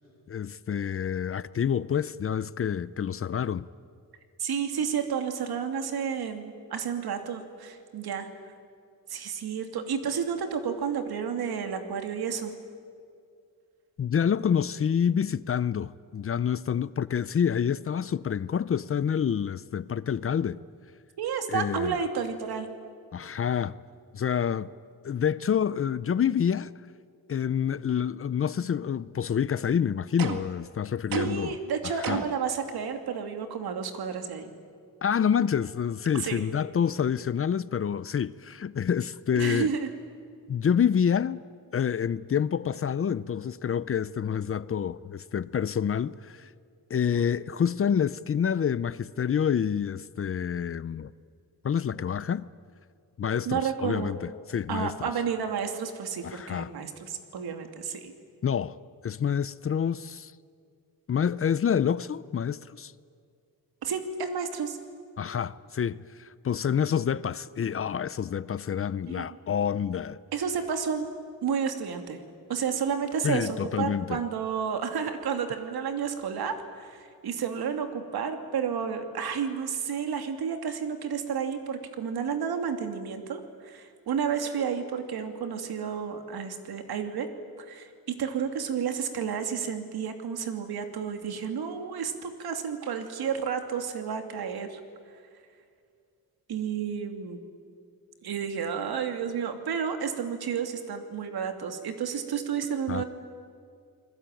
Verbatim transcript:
este, activo, pues, ya ves que, que lo cerraron. Sí, sí, cierto, lo cerraron hace, hace un rato, ya. Sí, cierto. Y entonces no te tocó cuando abrieron el acuario y eso. Ya lo conocí visitando, ya no estando, porque sí, ahí estaba súper en corto, está en el este, Parque Alcalde. Y está a un Eh, ladito, literal. ajá, o sea, de hecho, eh, yo vivía en, l- no sé si, eh, pues ubicas ahí, me imagino, estás refiriendo, Sí, de hecho, no me la ajá. vas a creer, pero vivo como a dos cuadras de ahí. Ah, no manches, eh, sí, sin Sí. datos adicionales, pero sí. Este, yo vivía eh, en tiempo pasado, entonces creo que este no es dato este, personal, eh, justo en la esquina de Magisterio y este, ¿cuál es la que baja? No Maestros, obviamente, recuerdo. sí, Ah, maestros. Avenida Maestros, pues sí, porque hay Ajá. maestros, obviamente, sí. No, es maestros, ma- ¿es la del Oxxo? Maestros. Sí, es maestros. Ajá, sí. Pues en esos depas. Y oh, esos depas eran la onda. Eso se pasó muy estudiante. O sea, solamente se Sí, desocupan totalmente. cuando, cuando termina el año escolar y se vuelven a ocupar, pero, ay, no sé, la gente ya casi no quiere estar ahí porque como no le han dado mantenimiento, una vez fui ahí porque un conocido a este, ahí vive, y te juro que subí las escaleras y sentía cómo se movía todo y dije, no, esto casi en cualquier rato se va a caer. Y, y dije, ay, Dios mío, pero están muy chidos y están muy baratos. Entonces tú estuviste en un... Ah.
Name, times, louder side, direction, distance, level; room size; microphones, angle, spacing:
voice 1, 0.3-3.7 14.0-20.6 21.5-22.0 23.1-23.8 24.1-24.7 25.0-26.7 27.3-31.6 31.8-32.2 35.0-39.7 40.5-41.4 41.7-46.5 46.9-51.1 51.6-52.5 53.2-54.9 56.2-56.7 58.4-58.8 59.0-60.3 61.1-62.9 65.2-70.2 73.2-74.2 102.9-103.0, left 8 dB, 35° left, 0.6 m, -27 dB
voice 2, 4.4-8.3 9.1-12.5 21.2-22.7 31.1-34.5 36.1-36.4 39.3-39.9 53.4-54.1 54.7-58.1 63.8-64.8 69.1-69.3 70.3-71.1 71.4-72.2 72.5-87.3 87.6-87.9 88.2-94.8 96.5-97.4 98.2-103.0, right 7 dB, 80° right, 2.8 m, -31 dB
sound 1, 30.2-30.6 31.1-31.5 32.0-32.5, right 7 dB, 65° right, 2.2 m, -34 dB
29.0 x 21.0 x 9.2 m
wide cardioid pair, 145°, 37 cm